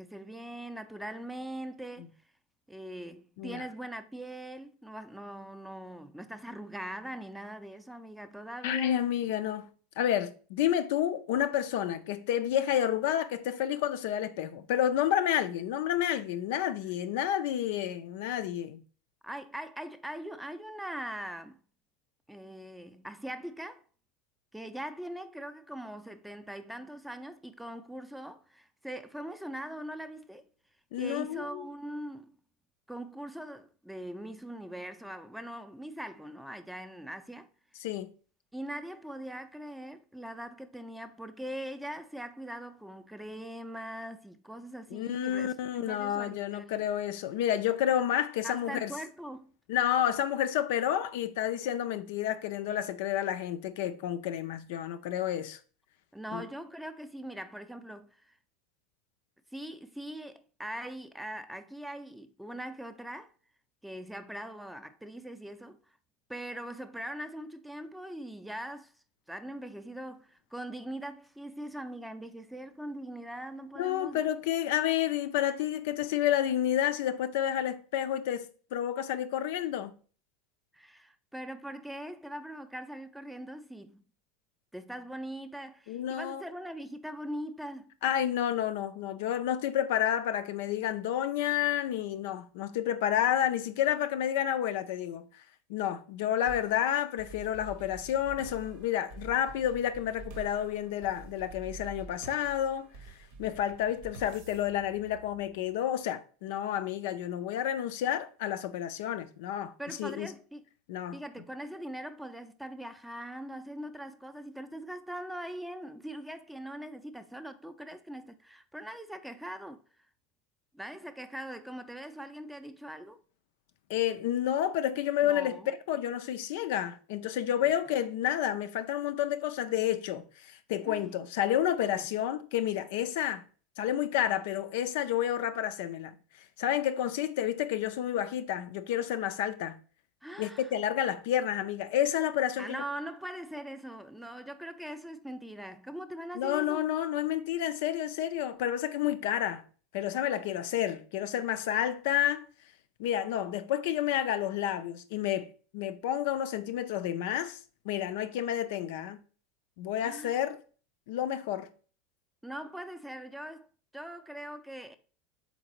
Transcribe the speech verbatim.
crecer bien naturalmente, eh, tienes No. buena piel, no, vas- no, no, no estás arrugada ni nada de eso, amiga, Ay, todavía. amiga, no. A ver, dime tú una persona que esté vieja y arrugada, que esté feliz cuando se vea al espejo. Pero nómbrame a alguien, nómbrame a alguien. Nadie, nadie, nadie. Hay, hay, hay, hay, u- hay una eh, asiática que ya tiene creo que como setenta y tantos años y concurso, se, fue muy sonado, ¿no la viste? Que No, hizo un concurso de Miss Universo, ah, bueno, Miss algo, ¿no? Allá en Asia. sí. Y nadie podía creer la edad que tenía porque ella se ha cuidado con cremas y cosas así, re- súper Mm, serio su no, yo no creo alimentación. eso. Mira, yo creo más que esa Hasta mujer, el s- cuerpo. no, esa mujer se operó y está diciendo mentiras, queriéndole hacer creer a la gente que con cremas. Yo no creo eso. No, yo creo que sí, mira, por ejemplo, sí, sí, hay, a- aquí hay una que otra que se ha operado actrices y eso, pero se operaron hace mucho tiempo y ya s- han envejecido con dignidad. ¿Qué es eso, amiga? Envejecer con dignidad, no No, podemos. pero que, a ver, ¿y para ti qué te sirve la dignidad si después te ves al espejo y te s- provoca salir corriendo? Pero ¿por qué te va a provocar salir corriendo si te estás bonita, si vas a ser No. una viejita bonita? Ay, no, no, no, no, yo no estoy preparada para que me digan doña, ni no, no estoy preparada, ni siquiera para que me digan abuela, te digo. No, yo la verdad prefiero las operaciones, son, mira, rápido, mira que me he recuperado bien de la, de la que me hice el año pasado, me falta, viste, o sea, viste lo de la nariz, mira cómo me quedó, o sea, no, amiga, yo no voy a renunciar a las operaciones, no, y Pero sí, y podrías, sí, fí- no. fíjate, con ese dinero podrías estar viajando, haciendo otras cosas y te lo estás gastando ahí en cirugías que no necesitas, solo tú crees que necesitas. Pero nadie se ha quejado, nadie se ha quejado de cómo te ves o alguien te ha dicho algo. Eh, no, pero es que yo me veo en el No. espejo, yo no soy ciega. Entonces yo veo que nada, me faltan un montón de cosas. De hecho, te cuento, sale una operación que mira, esa sale muy cara, pero esa yo voy a ahorrar para hacérmela. ¿Saben qué consiste? Viste que yo soy muy bajita, yo quiero ser más alta. Y es que te alargan las piernas, amiga. Esa es la operación Ah, que yo... no, no puede ser eso. No, yo creo que eso es mentira. ¿Cómo te van a hacer No, no, eso? no, no es mentira, en serio, en serio. Pero pasa que es muy cara. Pero esa me la quiero hacer. Quiero ser más alta. Mira, no, después que yo me haga los labios y me, me ponga unos centímetros de más, mira, no hay quien me detenga. ¿Ah? Voy a hacer lo mejor. No puede ser. Yo, yo creo que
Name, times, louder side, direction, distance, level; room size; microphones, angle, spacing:
voice 1, 0.0-2.1 2.7-9.0 19.2-21.6 22.3-23.8 24.5-30.5 31.0-32.4 32.9-37.5 38.5-46.8 48.4-49.5 56.1-58.4 59.5-63.3 63.8-65.8 66.3-68.9 69.3-74.2 80.7-84.0 84.7-88.0 109.8-110.6 111.1-119.8 120.7-123.2 125.2-125.8 127.6-127.7 130.8-131.0 131.9-132.1 140.2-140.7 142.6-146.9 160.0-160.4 162.4-163.7 163.9-165.0, right 1 dB, 5° right, 0.4 m, -41 dB
voice 2, 8.6-9.7 10.0-18.8 30.9-31.7 37.8-38.1 44.9-48.9 49.7-55.6 56.3-56.4 73.8-80.0 85.9-86.4 88.0-95.3 95.7-102.9 103.4-109.7 110.0-110.3 110.9-111.2 123.9-133.5 133.8-136.1 136.6-139.8 140.4-142.8 146.4-149.6 149.9-152.5 153.0-157.6 157.9-159.2 159.8-160.6 161.1-161.7, left 11 dB, 65° left, 0.3 m, -30 dB
sound 1, 96.5-105.9, right 4 dB, 65° right, 0.8 m, -48 dB
3.9 x 3.7 x 2.9 m
hypercardioid pair, 80°, 0 cm